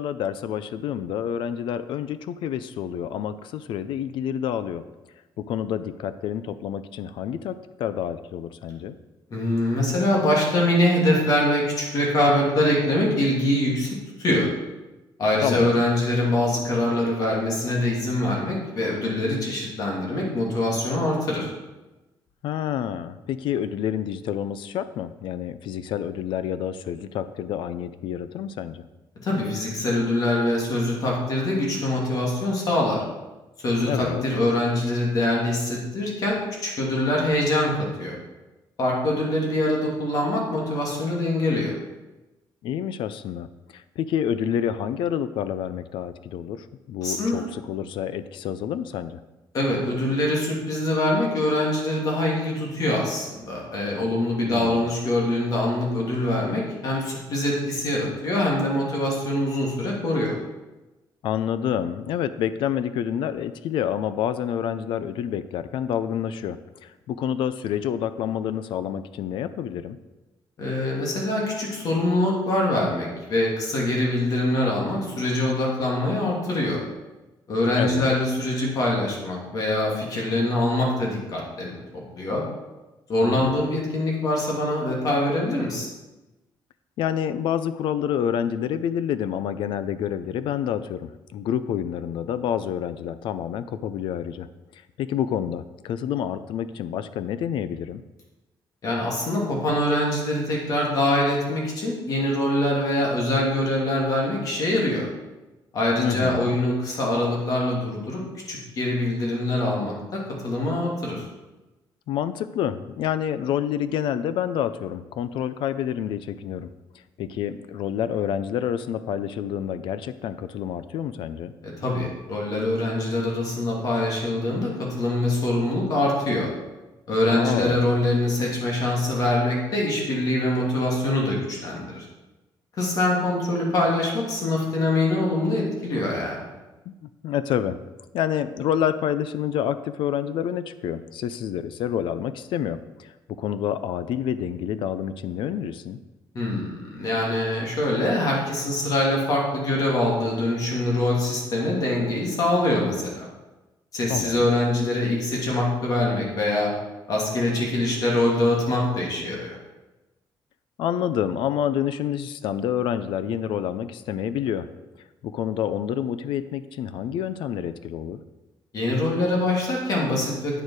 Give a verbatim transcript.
Sonra derse başladığımda öğrenciler önce çok hevesli oluyor ama kısa sürede ilgileri dağılıyor. Bu konuda dikkatlerini toplamak için hangi taktikler daha etkili olur sence? Imm, mesela başta mini hedefler ve küçük rekabetler eklemek ilgiyi yüksek tutuyor. Ayrıca Tamam. öğrencilerin bazı kararları vermesine de izin vermek ve ödülleri çeşitlendirmek motivasyonu artırır. Ha, peki ödüllerin dijital olması şart mı? Yani fiziksel ödüller ya da sözlü takdirde aynı etkiyi yaratır mı sence? E, tabii fiziksel ödüller ve sözlü takdir de güçlü motivasyon sağlar. Sözlü Evet. takdir öğrencileri değerli hissettirirken küçük ödüller heyecan katıyor. Farklı ödülleri bir arada kullanmak motivasyonu dengeliyor. İyiymiş aslında. Peki ödülleri hangi aralıklarla vermek daha etkili olur? Bu çok Aslında sık olursa etkisi azalır mı sence? evet, ödülleri sürprizle vermek öğrencileri daha ilgili tutuyor aslında. Eee, olumlu bir Tamam. davranış gördüğünde anlık ödül vermek hem sürpriz etkisi yaratıyor hem de motivasyonu uzun süre koruyor. Anladım. Evet, beklenmedik ödüller etkili ama bazen öğrenciler ödül beklerken dalgınlaşıyor. Bu konuda sürece odaklanmalarını sağlamak için ne yapabilirim? Eee, mesela küçük sorumluluklar vermek ve kısa geri bildirimler almak sürece odaklanmayı artırıyor. Evet. Öğrencilerle süreci paylaşmak veya fikirlerini almak da dikkatlerini topluyor. Zorlandığın bir etkinlik varsa bana detay verebilir misin? Yani bazı kuralları öğrencilere belirledim ama genelde görevleri ben dağıtıyorum. Grup oyunlarında da bazı öğrenciler tamamen kopabiliyor ayrıca. Peki bu konuda katılımı arttırmak için başka ne deneyebilirim? Yani, aslında kopan öğrencileri tekrar dâhil etmek için yeni roller veya özel görevler vermek işe yarıyor. Hı Ayrıca hı. oyunu kısa aralıklarla durdurup küçük geri bildirimler almak da katılımı artırır. Mantıklı. Yani rolleri genelde ben dağıtıyorum. Kontrol kaybederim diye çekiniyorum. Peki roller öğrenciler arasında paylaşıldığında gerçekten katılım artıyor mu sence? E, tabii, roller öğrenciler arasında paylaşıldığında katılım ve sorumluluk artıyor. Öğrencilere Aa, rollerini seçme şansı vermek de işbirliği ve motivasyonu da güçlendirir. Kısmen kontrolü paylaşmak sınıf dinamiğini olumlu etkiliyor yani. e tabii. Yani roller paylaşılınca aktif öğrenciler öne çıkıyor. Sessizler ise rol almak istemiyor. Bu konuda adil ve dengeli dağılım için ne önerirsin? Hımm. Yani, şöyle, herkesin sırayla farklı görev aldığı dönüşümlü rol sistemi dengeyi sağlıyor mesela. Sessiz Tamam. öğrencilere ilk seçim hakkı vermek veya rastgele çekilişle rol dağıtmak da işe yarıyor. Anladım ama dönüşümlü sistemde öğrenciler yeni rol almak istemeyebiliyor. Bu konuda onları motive etmek için hangi yöntemler etkili olur? Yeni rollere başlarken basit ve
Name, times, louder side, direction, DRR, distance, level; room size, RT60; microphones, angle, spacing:
voice 1, 0.0-4.8 5.4-9.0 15.4-15.8 22.4-28.8 33.8-34.2 42.6-43.5 43.7-49.2 54.5-54.9 61.2-70.0 77.7-78.2 83.2-83.6 87.0-94.5 94.7-98.0 106.0-106.6 112.1-116.7 117.2-121.5 127.3-127.8 137.0-137.8 138.1-146.0 154.1-154.5 160.8-164.7 165.2-168.2, left 9 dB, 85° left, 13 dB, 0.5 m, -28 dB
voice 2, 9.3-14.5 15.2-21.5 29.2-33.0 33.6-38.2 38.8-41.7 47.0-47.4 49.5-60.3 70.6-76.8 77.5-81.8 82.2-82.5 83.1-85.9 98.8-105.1 105.7-108.2 108.5-111.2 121.6-126.5 127.1-132.1 132.8-136.4 146.3-153.2 153.9-156.7 157.1-159.6 168.7-170.6, left 1 dB, 45° left, -2 dB, 2.5 m, -24 dB
8.9 x 6.6 x 4.7 m, 1.1 s
cardioid pair, 160°, 8 cm